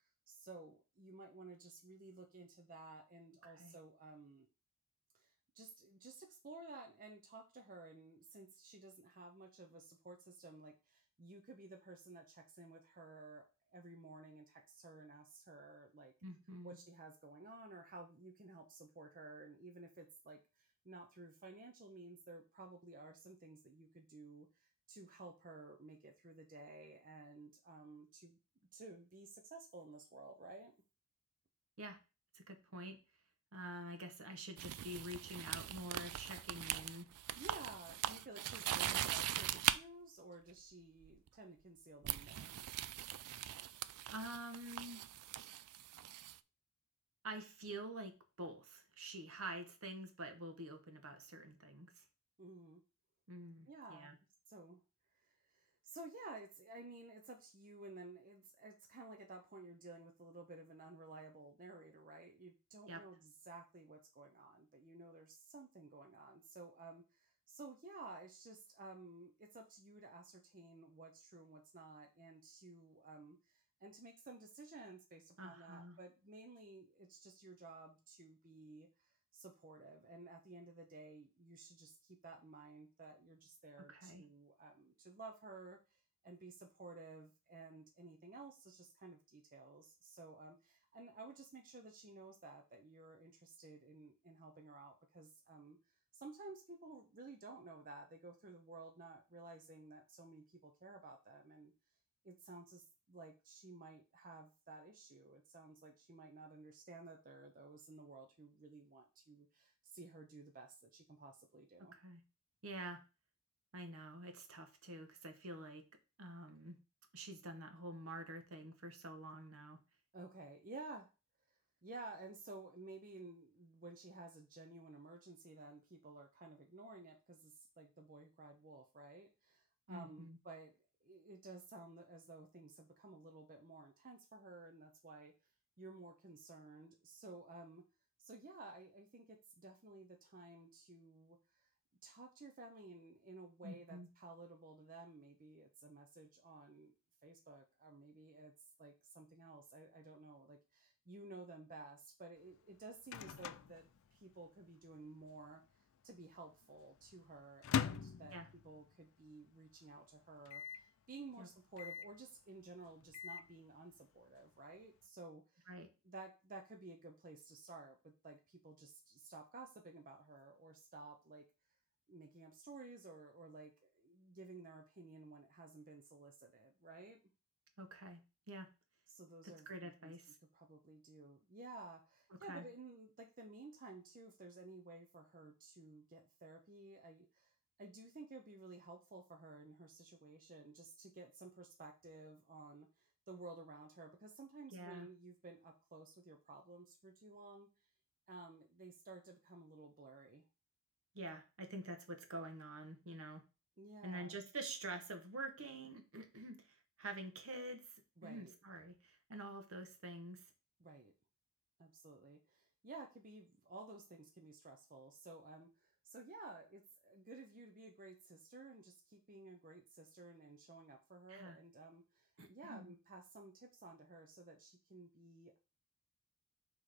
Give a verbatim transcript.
So you might want to just really look into that, and okay. also um, just just explore that and talk to her. And since she doesn't have much of a support system, like you could be the person that checks in with her every morning and texts her and asks her like mm-hmm. what she has going on or how you can help support her. And even if it's like not through financial means, there probably are some things that you could do to help her make it through the day and um, to to be successful in this world, right? Yeah, that's a good point. Um, I guess I should just be reaching out more, checking in. Yeah. Do you feel like she's doing that issues, or does she tend to conceal them more? Um, I feel like both. She hides things, but will be open about certain things. Mm-hmm. Mm, yeah. yeah. So, so yeah, it's, I mean, it's up to you. And then it's, it's kind of like at that point you're dealing with a little bit of an unreliable narrator, right? You don't yep. know exactly what's going on, but you know, there's something going on. So, um, so yeah, it's just, um, it's up to you to ascertain what's true and what's not, and to, um, and to make some decisions based upon uh-huh. that. But mainly it's just your job to be supportive. And at the end of the day, you should just keep that in mind, that you're just there okay. to um, to love her and be supportive, and anything else is just kind of details. So, um, and I would just make sure that she knows that, that you're interested in, in helping her out, because um, sometimes people really don't know that. They go through the world not realizing that so many people care about them. And it sounds as like she might have that issue. It sounds like she might not understand that there are those in the world who really want to see her do the best that she can possibly do. Okay. Yeah, I know. It's tough too, because I feel like um, she's done that whole martyr thing for so long now. Okay. Yeah. Yeah. And so maybe in, when she has a genuine emergency, then people are kind of ignoring it because it's like the boy who cried wolf, right? Mm-hmm. Um, but it does sound as though things have become a little bit more intense for her, and that's why you're more concerned. So, um, so yeah, I, I think it's definitely the time to talk to your family in, in a way mm-hmm. that's palatable to them. Maybe it's a message on Facebook, or maybe it's like something else. I, I don't know. Like, you know them best, but it, it does seem as though that people could be doing more to be helpful to her, and that yeah. people could be reaching out to her, being more yeah. supportive, or just in general, just not being unsupportive, right? So right. that that could be a good place to start with, like, people just stop gossiping about her, or stop like making up stories, or or like giving their opinion when it hasn't been solicited, right? Okay. Yeah. So those That's are great advice. You could probably do. Yeah. Okay. Yeah, but in like the meantime too, if there's any way for her to get therapy, I I do think it would be really helpful for her in her situation, just to get some perspective on the world around her. Because sometimes yeah. when you've been up close with your problems for too long, um, they start to become a little blurry. Yeah, I think that's what's going on, you know. Yeah. And then just the stress of working, having kids, right. I'm sorry, and all of those things. Right. Absolutely. Yeah, it could be, all those things can be stressful. So, um, so yeah, it's good of you to be a great sister, and just keep being a great sister, and, and showing up for her, yeah. and, um, yeah, pass some tips on to her so that she can be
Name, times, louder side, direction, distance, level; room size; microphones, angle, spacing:
voice 1, 0.3-4.5 5.1-16.1 16.6-24.5 24.9-28.4 28.7-30.7 37.4-42.5 52.4-52.8 53.7-54.1 54.5-54.8 55.2-95.8 96.1-101.7 102.2-111.9 120.1-121.1 121.8-135.3 135.8-137.8 138.2-141.7 142.0-146.9 147.2-148.5 148.8-155.6 156.0-158.4 158.6-165.7 166.0-171.4 172.1-177.2 179.1-180.1 180.5-187.5 187.8-197.7 198.3-200.4 203.8-204.3 208.2-208.5 210.8-211.1 211.8-225.6, right 3 dB, 40° right, 0.7 m, -55 dB
voice 2, 3.4-3.7 16.2-16.8 31.8-32.0 32.3-33.0 33.5-37.1 38.7-39.0 44.1-45.1 47.2-52.0 53.3-54.2 62.9-63.0 75.4-76.0 83.9-84.2 111.8-112.2 112.6-113.0 113.7-115.8 116.2-116.8 117.1-119.8 129.9-130.4 143.6-144.1 158.3-158.5 161.4-161.5 165.7-165.9 177.8-178.2 178.5-178.7 179.7-180.4 182.5-182.6 194.7-195.1 201.1-203.4 204.0-210.5 221.3-221.6 222.4-222.9, right 1 dB, 65° right, 1.0 m, -48 dB
sound 1, 34.6-39.8 41.0-41.3 42.0-46.4, right 12 dB, 90° right, 0.3 m, -41 dB
Microwave oven, 152.5-154.7 154.9-155.0 155.3-155.8 156.3-159.0 159.4-159.5 159.7-159.8 160.5-160.9 161.8-162.2 162.9-163.5, left 7 dB, 65° left, 0.4 m, -43 dB
6.1 x 3.1 x 4.9 m
head